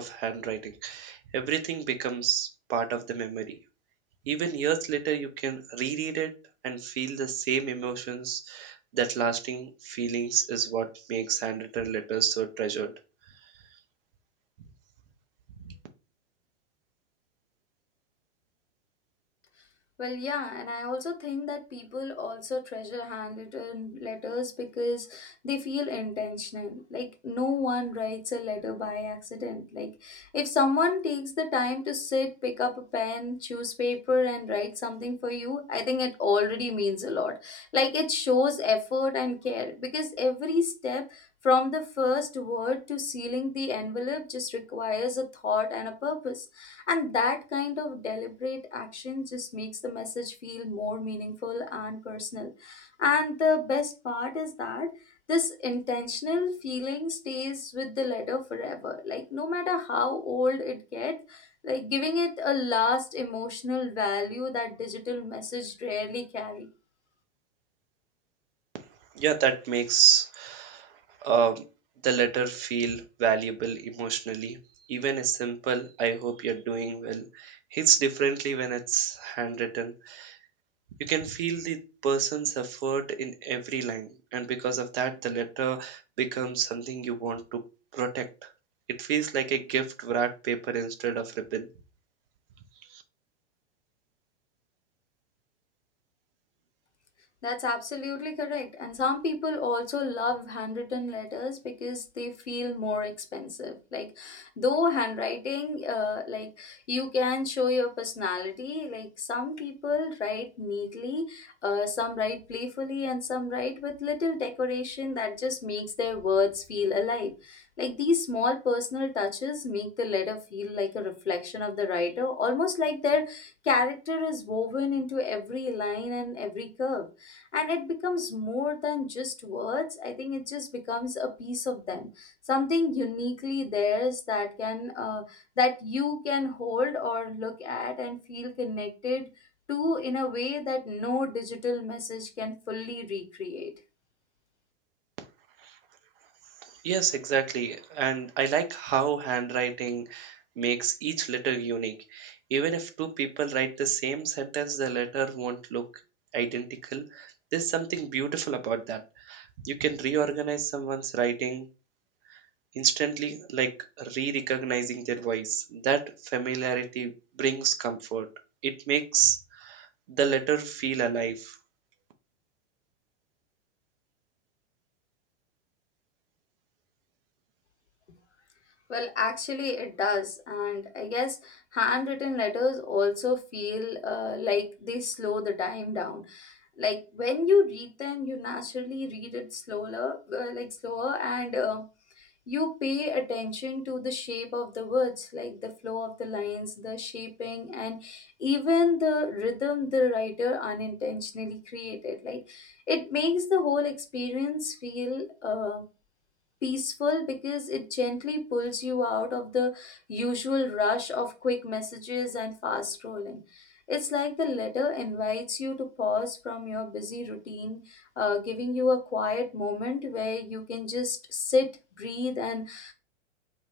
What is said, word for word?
of handwriting. Everything becomes part of the memory. Even years later, you can reread it and feel the same emotions. That lasting feelings is what makes handwritten letters so treasured. Well, yeah, and I also think that people also treasure handwritten letters because they feel intentional. Like, no one writes a letter by accident. Like, if someone takes the time to sit, pick up a pen, choose paper, and write something for you, I think it already means a lot. Like, it shows effort and care because every step from the first word to sealing the envelope just requires a thought and a purpose, and that kind of deliberate action just makes the message feel more meaningful and personal. And the best part is that this intentional feeling stays with the letter forever. Like, no matter how old it gets, like giving it a last emotional value that digital message rarely carry. Yeah, that makes um, the letter feel valuable emotionally. Even a simple "I hope you're doing well" hits differently when it's handwritten. You can feel the person's effort in every line, and because of that, the letter becomes something you want to protect. It feels like a gift wrapped paper instead of ribbon. That's absolutely correct. And some people also love handwritten letters because they feel more expensive. Like, though handwriting, uh, like, you can show your personality. Like, some people write neatly, uh, some write playfully, and some write with little decoration that just makes their words feel alive. Like, these small personal touches make the letter feel like a reflection of the writer, almost like their character is woven into every line and every curve, and it becomes more than just words. I think it just becomes a piece of them, something uniquely theirs that can uh, that you can hold or look at and feel connected to in a way that no digital message can fully recreate. Yes, exactly. And I like how handwriting makes each letter unique. Even if two people write the same sentence, the letter won't look identical. There's something beautiful about that. You can reorganize someone's writing instantly, like re recognizing their voice. That familiarity brings comfort. It makes the letter feel alive. Well, actually, it does. And I guess handwritten letters also feel uh, like they slow the time down. Like, when you read them, you naturally read it slower, uh, like slower, and uh, you pay attention to the shape of the words, like the flow of the lines, the shaping, and even the rhythm the writer unintentionally created. Like, it makes the whole experience feel uh, peaceful because it gently pulls you out of the usual rush of quick messages and fast scrolling. It's like the letter invites you to pause from your busy routine, uh, giving you a quiet moment where you can just sit, breathe, and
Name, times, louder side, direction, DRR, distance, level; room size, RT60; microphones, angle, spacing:
voice 1, 0.0-3.6 4.3-6.3 6.6-12.9 69.1-70.9 71.2-71.6 72.0-74.6 74.9-80.4 81.0-87.6 87.9-88.5 89.0-91.7 92.9-93.0 145.6-145.8 146.6-155.8 156.3-161.7 162.3-162.4 162.8-163.7 164.0-167.1 167.4-168.3 168.6-171.6, right 7 dB, 55° right, 8 dB, 0.6 m, -29 dB
voice 2, 20.0-54.9 55.3-66.7 97.4-139.3 139.7-143.7 178.9-191.8 192.2-205.8 206.6-221.7 222.0-222.9, left 4 dB, 80° left, 8 dB, 0.9 m, -30 dB
4.8 x 2.6 x 3.2 m, 0.30 s
figure-of-eight pair, 95°, 34 cm